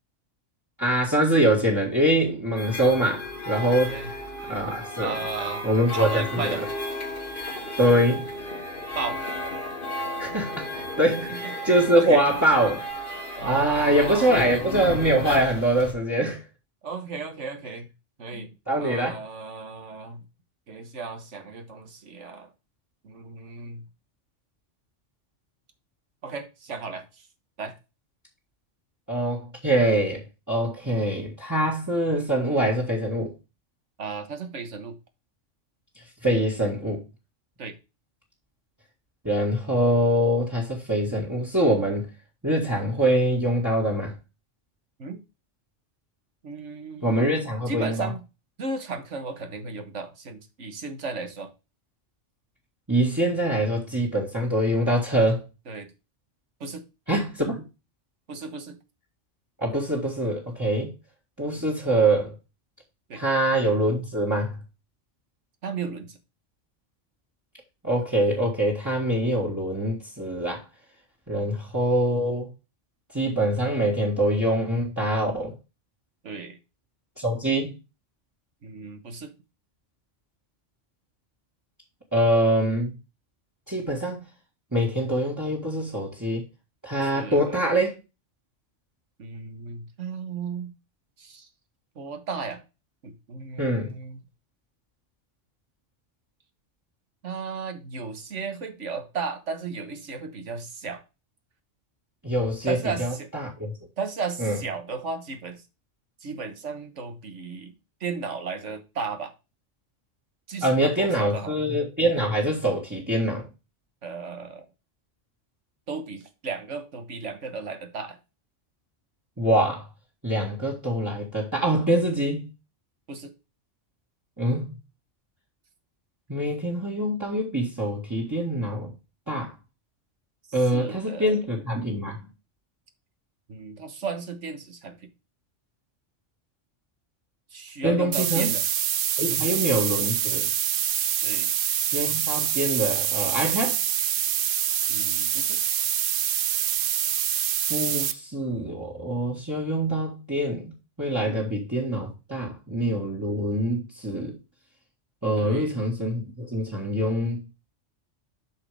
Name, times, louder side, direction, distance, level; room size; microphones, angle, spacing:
voice 1, 0.8-4.0 4.5-5.1 5.6-6.6 7.8-8.3 10.2-12.8 13.4-16.4 18.3-19.1 29.1-33.3 36.2-37.0 39.2-42.1 42.4-44.1 47.0-48.1 52.9-55.4 57.1-57.6 59.6-60.9 61.4-62.3 63.1-64.6 67.8-70.6 71.3-72.5 73.1-75.6 77.2-77.8 82.1-82.9 83.7-84.3 84.7-86.4 86.8-87.9 93.6-93.9 102.2-103.7 104.4-104.6 110.6-113.4 119.4-119.8 120.2-122.5 124.4-124.7 126.3-128.9 129.3-129.5 130.5-132.2 137.8-138.5 139.2-140.5 141.8-143.8 147.7-150.7 151.0-154.4 155.2-157.5, right 1 dB, 15° right, 1.8 m, -24 dB
sound 1, 2.6-15.9, left 1 dB, 50° left, 1.6 m, -33 dB
voice 2, 5.0-5.7 5.9-6.6 8.9-9.2 11.2-12.3 13.3-14.4 16.8-17.9 18.2-18.5 18.8-20.2 20.7-22.5 23.0-23.9 26.2-27.3 27.6-27.7 34.0-35.0 37.6-37.8 45.0-45.2 46.4-48.2 48.6-51.5 55.7-55.9 56.6-56.8 58.3-58.8 61.5-61.7 63.1-63.2 65.6-66.2 71.3-71.5 76.2-76.6 78.6-79.3 87.1-87.7 89.2-90.7 91.2-91.5 91.9-92.6 93.0-94.2 97.2-101.0 102.7-103.3 104.0-105.6 106.2-107.7 108.0-109.3 110.5-111.5 114.0-114.7 115.9-118.2 123.1-123.3 130.7-131.4 133.5-135.1 137.5-138.6 139.3-139.5 141.2-141.5 144.9-145.6 151.2-151.5 155.4-155.7, right 4 dB, 80° right, 1.7 m, -35 dB
sound 2, 138.1-148.1, right 10 dB, 60° right, 0.6 m, -25 dB
7.4 x 6.2 x 3.5 m
omnidirectional pair, 1.2 m